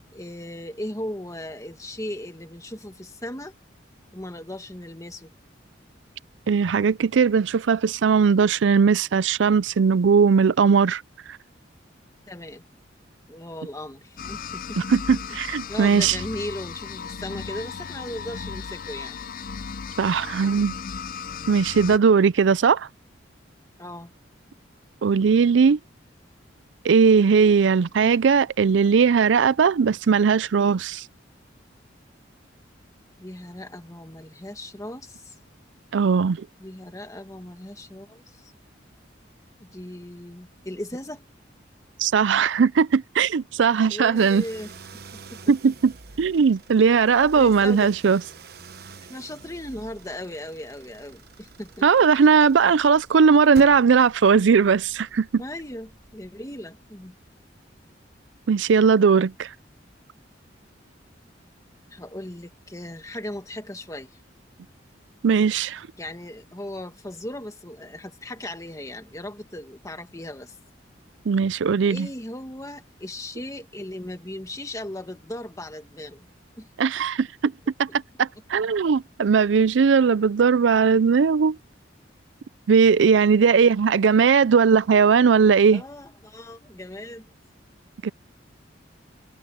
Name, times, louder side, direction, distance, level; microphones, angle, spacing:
voice 1, 0.1-3.5 4.1-5.3 12.3-12.6 13.3-14.8 15.7-19.2 23.8-24.1 33.2-35.4 36.6-38.5 39.6-41.2 43.9-44.7 45.1-45.5 47.3-47.9 49.1-51.9 55.4-57.2 61.9-64.2 66.0-70.6 71.9-76.3 76.6-76.7 85.7-87.3, left 1 dB, 20° left, 2.0 m, -37 dB
voice 2, 6.5-11.0 14.8-16.2 20.0-20.7 21.5-22.9 25.0-25.8 26.8-31.0 35.9-36.5 42.0-44.4 45.5-45.9 46.2-48.2 51.8-55.4 58.5-59.5 65.2-65.8 71.3-72.1 76.8-77.5 78.2-81.6 82.7-85.8 88.0-88.1, right 6 dB, 75° right, 0.4 m, -18 dB
sound 1, 14.2-22.0, left 6 dB, 50° left, 0.5 m, -36 dB
sound 2, 44.1-56.5, right 4 dB, 55° right, 1.0 m, -47 dB
head